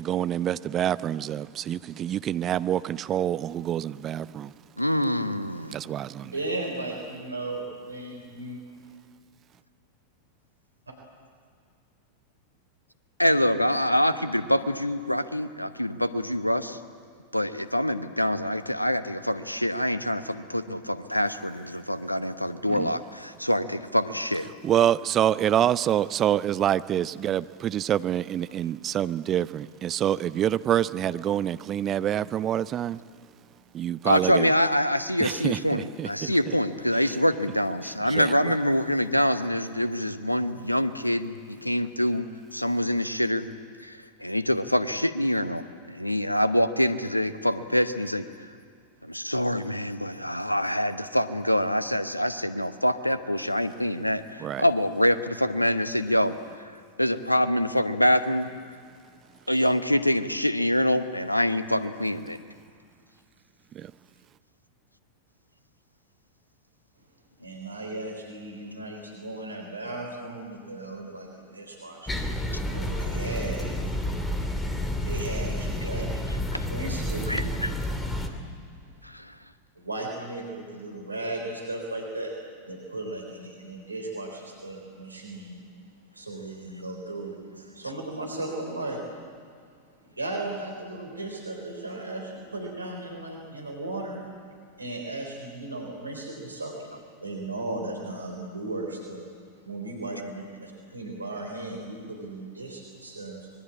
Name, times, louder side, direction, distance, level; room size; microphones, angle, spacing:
voice 1, 0.0-4.5 5.7-6.3 22.7-22.9 24.6-33.0 33.7-34.5 35.2-36.3 38.1-38.5 54.4-54.6 63.8-63.9, right 11 dB, 30° right, 0.6 m, -26 dB
voice 2, 4.8-5.8 13.2-16.8 17.3-24.5 34.0-43.5 43.8-48.2 49.0-56.4 57.0-58.5 59.5-62.4 76.5-76.7 77.3-77.7 79.0-79.3, equal, 90° left, 1.0 m, -25 dB
voice 3, 6.2-8.6 10.9-11.0 67.4-72.2 72.7-73.8 75.1-76.1 76.7-77.5 79.8-82.3 82.6-85.6 86.1-89.0 90.0-94.2 94.8-99.3 99.6-103.5, right 2 dB, 80° right, 3.9 m, -36 dB
sound 1, 72.1-78.3, left 1 dB, 10° left, 2.9 m, -30 dB
25.5 x 21.5 x 8.7 m
figure-of-eight pair, 90°, 0 cm